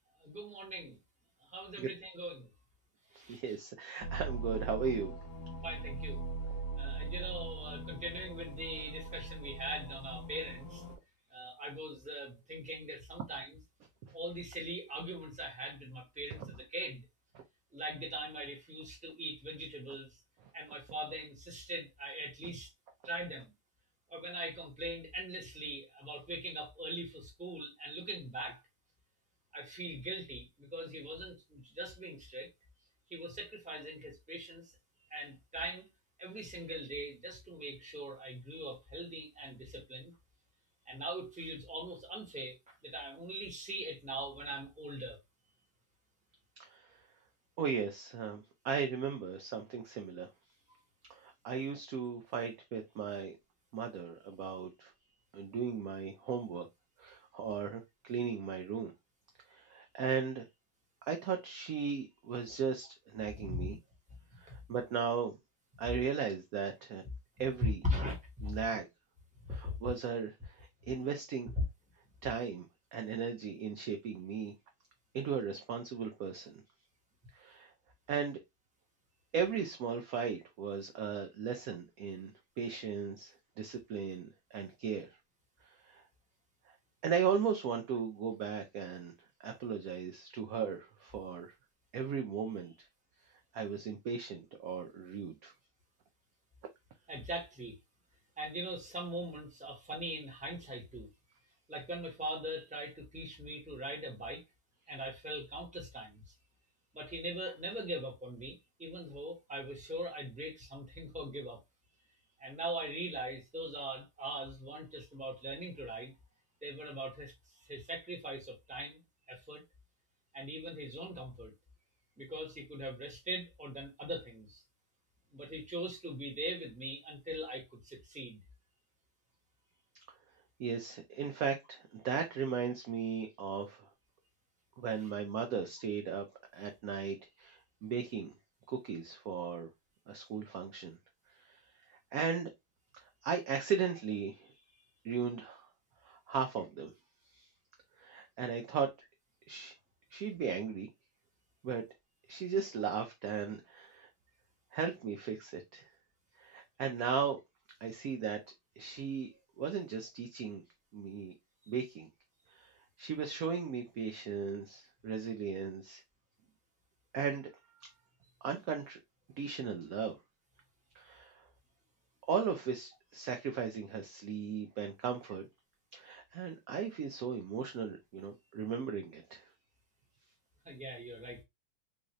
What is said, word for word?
Uh, Good morning. How's Good. everything going? Yes, I'm good. How are you? Fine, thank you. Uh, you know, uh, continuing with the discussion we had on our parents, uh, I was uh, thinking that sometimes all the silly arguments I had with my parents as a kid, like the time I refused to eat vegetables and my father insisted I at least try them, or when I complained endlessly about waking up early for school and looking back, I feel guilty because he wasn't just being strict, he was sacrificing his patience and time every single day just to make sure I grew up healthy and disciplined. And now it feels almost unfair that I only see it now when I'm older. Oh, yes, um, I remember something similar. I used to fight with my mother about uh, doing my homework or cleaning my room, and I thought she was just nagging me. But now I realize that uh, every nag was her investing time and energy in shaping me into a responsible person. And every small fight was a lesson in patience, discipline, and care. And I almost want to go back and apologize to her for every moment I was impatient or rude. Exactly. And you know, some moments are funny in hindsight too. Like when my father tried to teach me to ride a bike and I fell countless times. But he never never gave up on me, even though I was sure I'd break something or give up. And now I realize those hour- hours weren't just about learning to ride, they were about his, his sacrifice of time, effort, and even his own comfort. Because he could have rested or done other things. But he chose to be there with me until I could succeed. Yes, in fact, that reminds me of when my mother stayed up at night baking cookies for a school function. And I accidentally ruined half of them. And I thought sh- she'd be angry, but she just laughed and helped me fix it. And now I see that she wasn't just teaching me baking, she was showing me patience, resilience, and unconditional love, all of which sacrificing her sleep and comfort. And I feel so emotional, you know, remembering it. Yeah, you're right.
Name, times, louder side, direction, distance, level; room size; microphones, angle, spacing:
voice 1, 0.2-1.0 1.4-2.5 3.1-3.4 5.6-6.2 6.8-10.8 11.3-13.6 14.1-17.1 17.7-20.1 20.5-22.7 23.0-23.5 24.1-28.6 29.5-32.5 33.1-34.7 35.1-35.9 36.2-40.1 40.9-45.2 63.4-63.8 64.5-64.6 67.6-68.5 69.4-69.7 97.1-97.7 98.4-101.1 101.7-104.4 104.9-106.2 106.9-111.6 112.4-116.1 116.6-119.0 119.3-119.6 120.3-121.5 122.2-124.6 125.3-128.4 180.6-181.4, equal, 5° right, 1.0 m, -41 dB
voice 2, 3.1-5.1 14.1-14.2 46.6-47.0 47.6-50.3 51.1-53.4 53.7-54.9 55.3-56.7 57.0-58.9 59.5-60.5 61.1-63.8 64.4-65.4 65.8-67.0 67.4-67.8 68.4-68.9 69.5-71.5 72.2-72.7 72.9-74.5 75.1-76.6 77.3-77.7 78.1-78.4 79.3-85.2 85.6-86.0 87.0-89.1 89.4-91.5 91.9-92.7 93.5-95.5 130.6-133.9 134.8-136.3 136.5-138.3 138.7-139.7 140.1-141.0 141.3-141.6 142.1-142.5 142.9-144.5 145.0-145.7 146.0-146.9 147.3-147.5 148.0-148.9 149.5-149.7 150.1-150.9 151.6-151.8 152.3-154.1 154.7-155.9 156.4-157.4 157.8-158.4 158.8-159.3 159.6-160.6 160.9-161.3 161.7-162.1 162.5-166.0 167.1-167.9 168.4-169.0 169.4-170.2 170.9-171.5 172.3-175.5 175.9-179.5, right 6 dB, 75° right, 0.8 m, -37 dB
sound 1, 4.0-11.0, right 3 dB, 60° left, 0.9 m, -41 dB
3.9 x 2.6 x 3.0 m
omnidirectional pair, 2.1 m